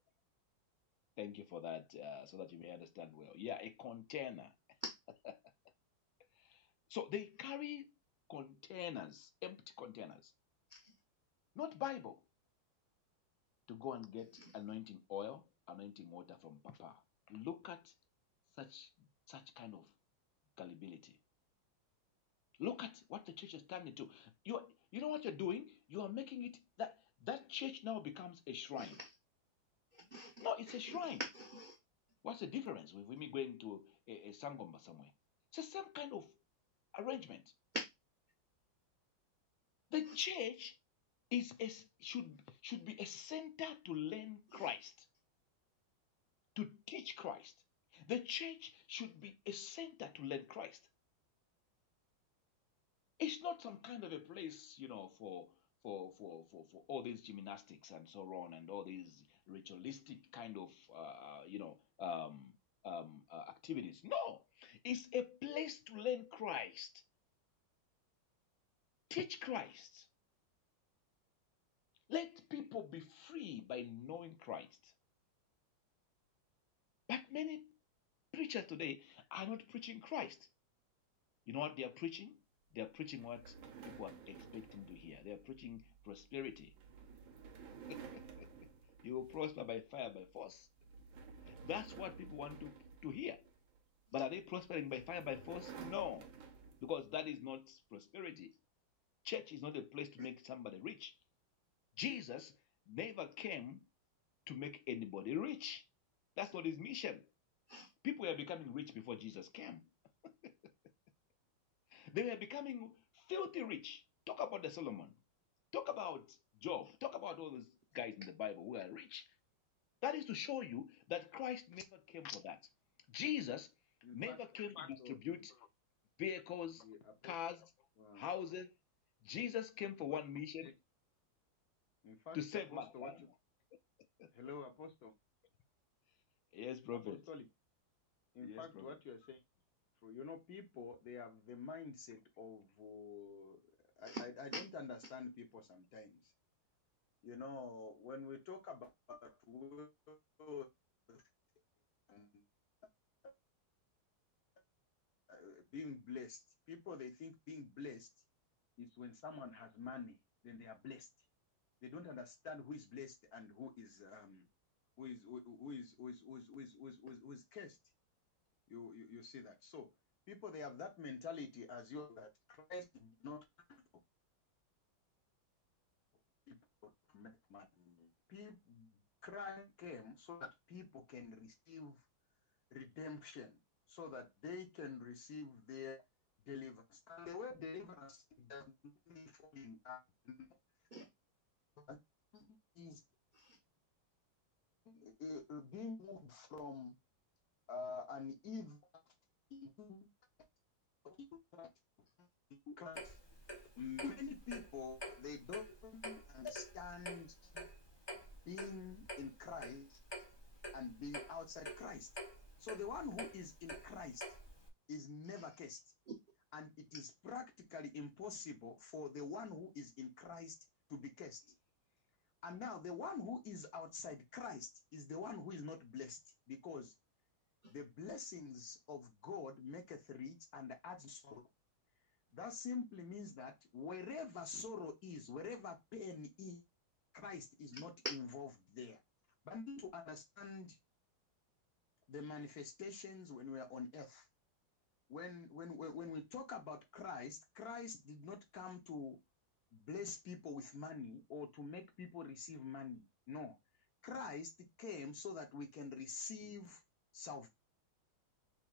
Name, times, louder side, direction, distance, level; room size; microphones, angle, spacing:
voice 1, 1.2-4.5 6.4-6.6 6.9-7.9 8.3-10.3 11.6-12.2 13.7-17.0 17.3-17.9 18.6-19.9 20.6-21.2 22.6-29.0 30.4-31.2 32.2-35.1 35.5-36.3 36.9-37.4 39.9-40.8 41.3-44.9 46.6-47.5 47.9-50.8 53.2-55.5 55.8-62.6 62.8-66.9 69.1-70.1 72.1-74.9 77.1-77.7 78.3-80.4 81.5-82.4 82.7-83.5 83.8-86.7 87.9-88.5 89.0-90.7 91.5-93.5 94.1-96.3 96.8-98.5 99.2-101.1 102.0-102.6 102.9-103.8 104.5-105.8 106.4-107.3 108.0-109.9 110.2-110.5 111.9-115.2 115.7-119.3 120.0-121.8 122.1-122.6 123.1-123.7 124.1-125.6 126.2-126.8 127.2-127.7 128.1-128.7 129.2-130.7 132.3-133.2 134.2-134.3 136.5-137.2 138.4-138.9, left 10 dB, 80° left, 1.4 m, -44 dB
voice 2, 29.9-30.7 31.1-31.8 37.7-37.8 44.5-44.7 107.7-107.9 144.0-144.2 144.5-144.6 190.9-191.0 193.4-193.6, left 1 dB, 65° right, 0.4 m, -45 dB
sound 1, 83.2-89.7 90.1-90.4 90.8-93.8 94.6-97.1, right 6 dB, 85° right, 1.6 m, -54 dB
voice 3, 124.0-124.4 125.0-125.4 126.8-127.3 128.0-128.3 129.8-130.2 130.6-130.7 132.0-133.1 134.3-135.1 136.9-137.5 138.3-139.4 140.0-143.6 144.0-146.3 147.2-150.7 151.1-151.2 152.1-152.4 152.8-152.9 153.2-153.3 155.3-156.4 156.7-158.1 158.8-160.2 160.4-161.1 161.8-164.5 165.0-167.8 168.7-169.9 170.3-172.3 172.6-173.8 176.5-182.0 182.7-183.6 183.9-186.0 186.4-190.5 191.8-192.0 192.3-193.0 194.9-197.0 197.7-199.0 199.5-200.1 201.0-201.7 202.0-203.2 203.8-207.7 208.1-210.0 210.7-212.1 212.6-214.2 214.9-215.8 216.5-220.6 220.9-221.5 222.4-226.2 226.5-226.9 227.7-231.5 232.3-236.6 237.1-239.0 239.4-240.8 242.1-244.3 245.1-249.2 249.7-253.6 254.0-256.8 257.1-257.5, left 5 dB, 60° left, 1.2 m, -48 dB
Clock, 202.9-214.7, equal, 25° left, 0.6 m, -49 dB
5.9 x 3.4 x 2.4 m
omnidirectional pair, 2.2 m